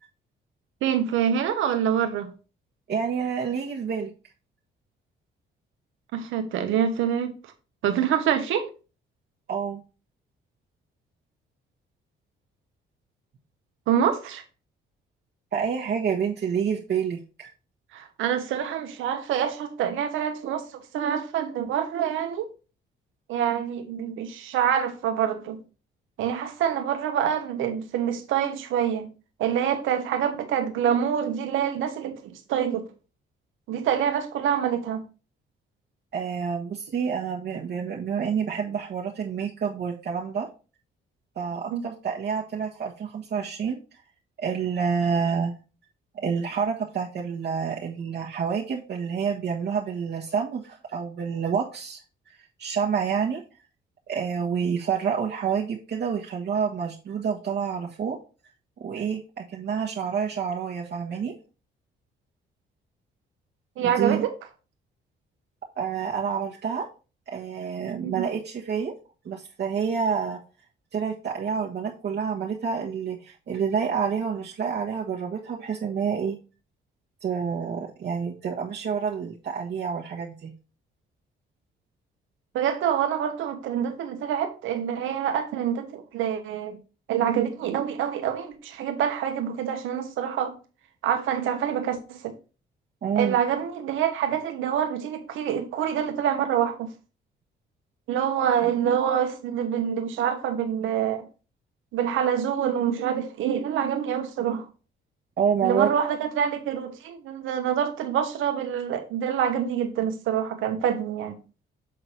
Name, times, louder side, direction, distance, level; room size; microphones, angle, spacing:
voice 1, 0.8-2.3 6.1-7.3 7.8-8.7 13.9-14.4 17.9-20.6 20.9-22.5 23.3-25.6 26.2-29.0 29.4-32.9 33.7-35.0 41.7-41.8 63.8-64.3 68.0-68.2 82.5-86.8 87.1-90.6 91.0-92.3 93.2-96.9 98.1-101.2 101.9-104.7 105.6-111.3, right 9 dB, 85° right, 1.2 m, -26 dB
voice 2, 2.9-4.1 9.5-9.8 15.5-17.5 36.1-40.5 41.3-43.8 44.4-45.6 46.1-52.0 52.6-53.4 54.1-58.2 58.8-61.3 63.8-64.2 65.8-66.9 67.3-68.9 69.2-70.4 70.9-76.4 77.2-80.5 93.0-93.4 105.4-105.9, right 6 dB, 55° right, 1.4 m, -28 dB
7.4 x 4.0 x 4.5 m
cardioid pair, 90°, 20 cm